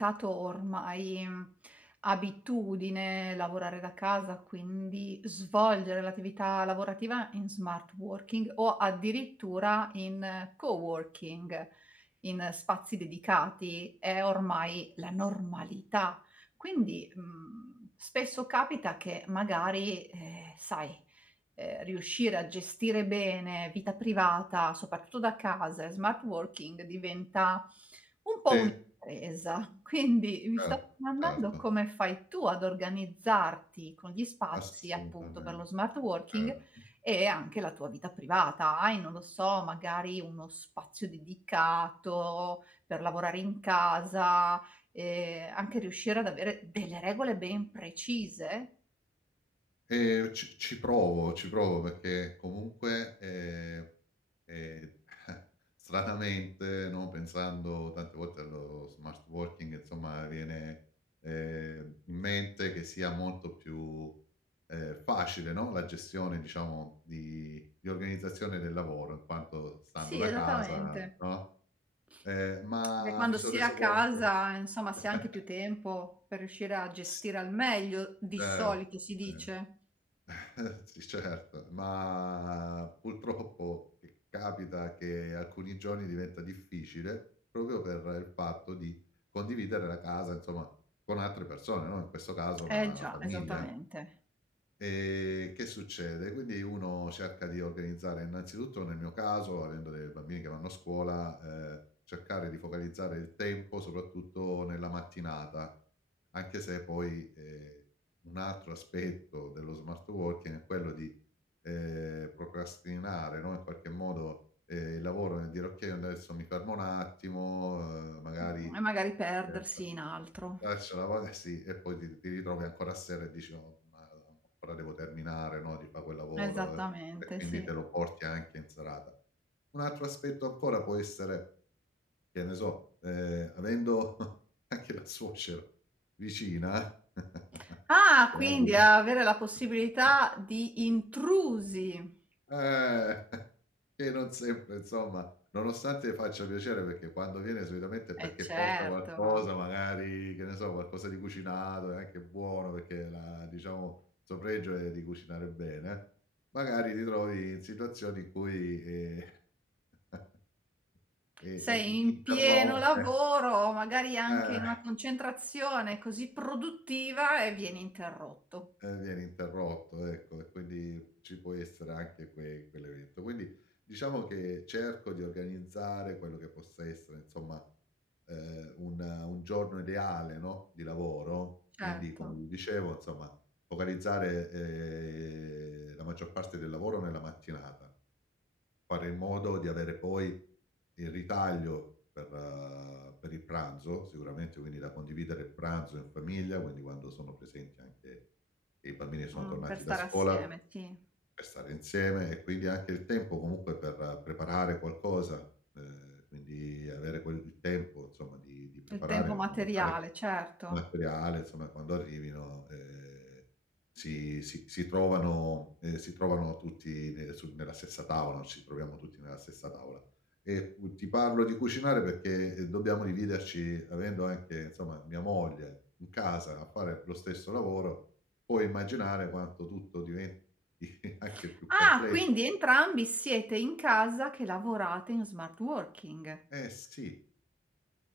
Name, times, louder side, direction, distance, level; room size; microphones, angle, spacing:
voice 1, 0.0-11.7 12.2-21.0 21.6-27.7 27.9-28.0 28.3-28.7 29.1-30.6 31.0-36.6 37.0-42.6 42.9-48.7 70.1-71.1 73.0-75.2 75.5-79.7 92.7-94.1 118.4-120.6 126.4-127.7 137.9-142.1 148.2-149.4 161.6-168.7 181.8-182.3 199.3-200.4 200.8-201.0 208.9-210.8 231.3-231.4 231.7-236.4, right 1 dB, 10° right, 0.5 m, -32 dB
voice 2, 31.2-31.6 34.5-35.6 36.3-36.5 49.9-53.8 54.5-55.4 55.8-60.7 61.2-64.1 64.7-71.4 72.2-74.3 75.1-75.2 77.0-77.2 78.4-78.7 79.2-79.5 80.3-83.8 84.3-87.2 87.5-88.9 89.3-90.7 91.1-93.7 94.8-101.8 102.1-105.7 106.3-107.8 108.2-111.1 111.6-114.4 114.7-118.7 119.4-119.6 120.6-124.3 124.6-126.8 127.4-129.0 129.7-131.4 132.3-132.8 133.0-134.3 134.7-135.6 136.2-136.9 138.3-138.8 142.5-143.4 144.0-145.3 145.5-153.9 154.3-156.0 156.5-159.3 161.4-161.8 162.0-163.1 164.3-164.8 168.8-173.5 173.9-176.5 176.8-177.6 178.3-181.5 181.8-183.3 183.7-187.9 188.9-190.3 191.0-191.8 192.2-198.2 198.8-200.4 201.4-205.4 205.7-208.7 209.0-209.9 210.7-213.4 214.0-220.0 220.5-225.7 226.1-228.0 228.5-230.3 230.8-231.5 231.8-232.2 236.5-237.1, left 2 dB, 60° left, 1.2 m, -37 dB
12.5 x 6.7 x 2.5 m
head